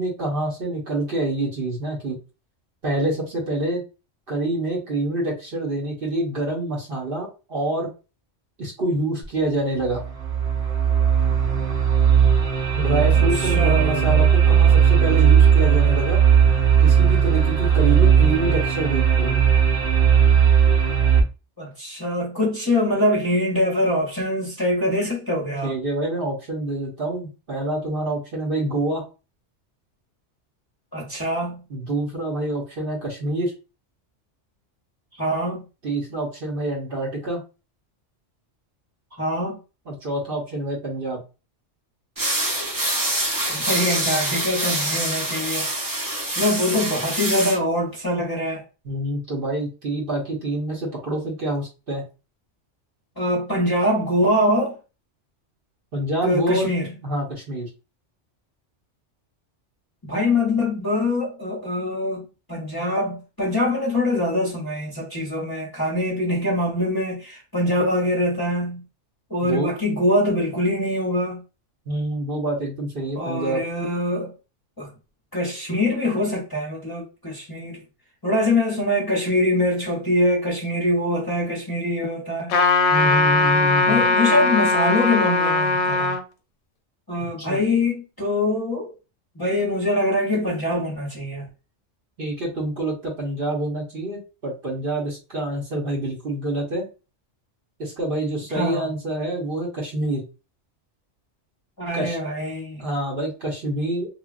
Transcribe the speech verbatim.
ये कहाँ से निकल के आई ये चीज ना कि पहले सबसे पहले करी में क्रीमी टेक्सचर देने के लिए गरम मसाला और इसको यूज किया जाने लगा। ड्राई फ्रूट्स और गरम मसाला को कहाँ सबसे पहले यूज किया जाने लगा किसी भी तरीके की करी में क्रीमी टेक्सचर देने के लिए। अच्छा, कुछ मतलब हिंट या फिर ऑप्शंस टाइप का दे सकते हो क्या आप? ठीक है भाई, मैं ऑप्शन दे देता हूँ। पहला तुम्हारा ऑप्शन है भाई गोवा। अच्छा। दूसरा भाई ऑप्शन है कश्मीर। हाँ। तीसरा ऑप्शन भाई अंटार्कटिका। हाँ। और चौथा ऑप्शन भाई पंजाब। भाई अंटार्कटिका तो नहीं होना चाहिए ना, वो तो बहुत ही ज्यादा ऑड सा लग रहा है। हम्म, तो भाई तीन बाकी तीन में से पकड़ो फिर क्या हो सकता है। अ, पंजाब, गोवा और पंजाब, क- गोवा। कश्मीर। हाँ कश्मीर। भाई मतलब अ, अ, पंजाब पंजाब मैंने थोड़ा ज्यादा सुना है इन सब चीजों में, खाने पीने के मामले में पंजाब आगे रहता है। और वो बाकी गोवा तो बिल्कुल ही नहीं होगा। हम्म वो बात एकदम सही है और पंजाब। अ, कश्मीर भी हो सकता है, मतलब कश्मीर थोड़ा सा मैंने सुना है, कश्मीरी मिर्च होती है, कश्मीरी वो होता है, कश्मीरी ये होता है। हम्म हम्म हम्म हम्म, हम्म, और वो शायद मसालों के मामले में होता है। अ, अच्छा। भाई तो भाई मुझे लग रहा है कि पंजाब होना चाहिए। ठीक है, तुमको लगता है पंजाब होना चाहिए, बट पंजाब इसका आंसर भाई बिल्कुल गलत है। इसका भाई जो सही हाँ। आंसर है वो है कश्मीर। कश अरे भाई। हाँ भाई कश्मीर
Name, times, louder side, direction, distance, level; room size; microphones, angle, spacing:
voice 1, 0.0-2.2 2.8-3.8 4.3-7.9 8.6-10.0 12.8-16.2 16.8-19.5 25.6-29.1 31.7-33.5 35.8-37.4 39.9-41.2 48.8-52.0 55.9-56.7 57.0-57.7 69.4-69.7 71.9-73.6 82.9-84.0 87.2-87.6 92.2-96.8 97.8-100.2 101.9-102.2 102.8-104.1, right 1 dB, 50° right, 1.1 m, -26 dB
sound 1, 9.9-21.2, right 8 dB, 65° right, 1.1 m, -17 dB
voice 2, 13.1-14.1 21.6-25.8 30.9-31.6 35.1-35.7 39.2-39.6 43.5-45.7 46.4-48.6 53.2-54.8 56.2-56.9 60.0-62.2 62.5-68.8 69.3-71.4 73.2-74.3 74.8-74.9 75.3-77.8 78.2-82.5 83.9-86.1 87.1-88.9 89.3-91.4 98.5-98.9 101.8-102.9, left 1 dB, 20° left, 0.8 m, -23 dB
sound 2, 42.2-47.6, right 1 dB, 25° right, 0.4 m, -25 dB
Trumpet, 82.5-86.2, left 3 dB, 70° left, 0.8 m, -19 dB
3.1 x 2.3 x 2.4 m
omnidirectional pair, 1.3 m